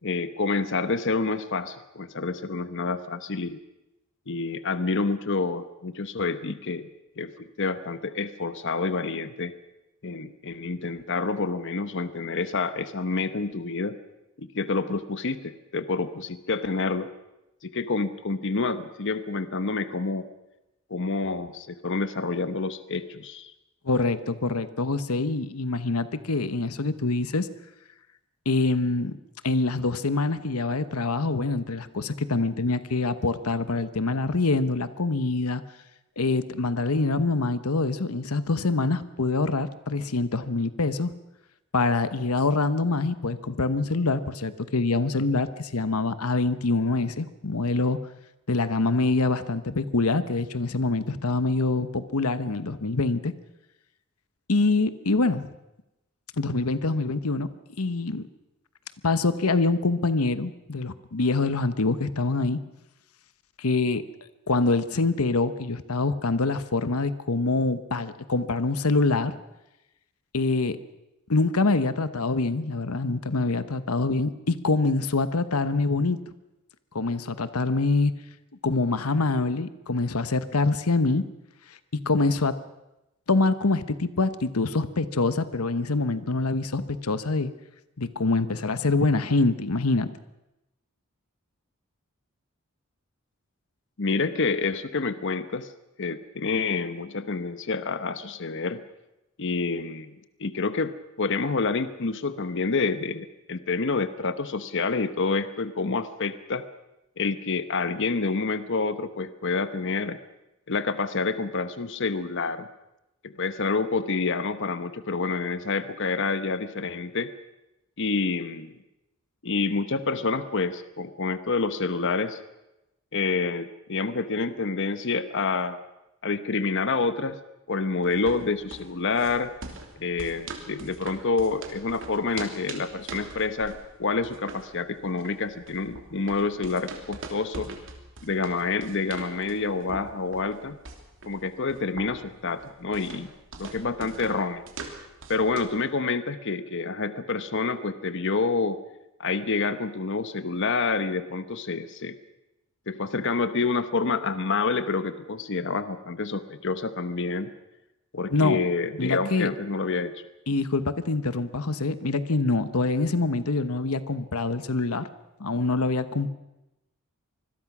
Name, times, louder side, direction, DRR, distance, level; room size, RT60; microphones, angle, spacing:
voice 1, 0.0-3.6 4.3-6.9 7.2-9.5 10.0-14.0 14.4-17.1 17.6-20.3 20.9-23.5 94.0-95.7 96.0-98.8 99.4-100.1 100.4-106.6 107.2-110.2 110.7-112.7 113.2-117.3 118.0-118.7 119.4-122.4 123.1-125.8 126.2-127.4 127.7-129.5 130.0-137.7 138.2-140.8 141.2-143.3 143.6-144.6 145.3-148.8 149.2-152.1 152.9-157.5 158.1-160.2, left 4 dB, 60° left, 12 dB, 1.0 m, -28 dB
voice 2, 23.8-27.5 28.5-29.1 29.4-35.6 36.2-41.1 41.7-48.0 48.5-53.3 54.5-55.5 56.4-57.5 57.8-58.2 59.0-62.6 63.6-64.0 64.5-69.3 70.3-70.8 71.3-76.2 76.9-78.1 78.6-81.2 81.9-82.6 83.3-87.5 88.0-90.1 158.3-158.6 159.0-159.5 160.5-165.1 165.4-166.3, left 3 dB, 90° left, 13 dB, 1.1 m, -25 dB
sound 1, 128.0-145.8, right 3 dB, 60° right, 3.1 m, -42 dB
25.5 x 21.0 x 6.1 m, 0.95 s
head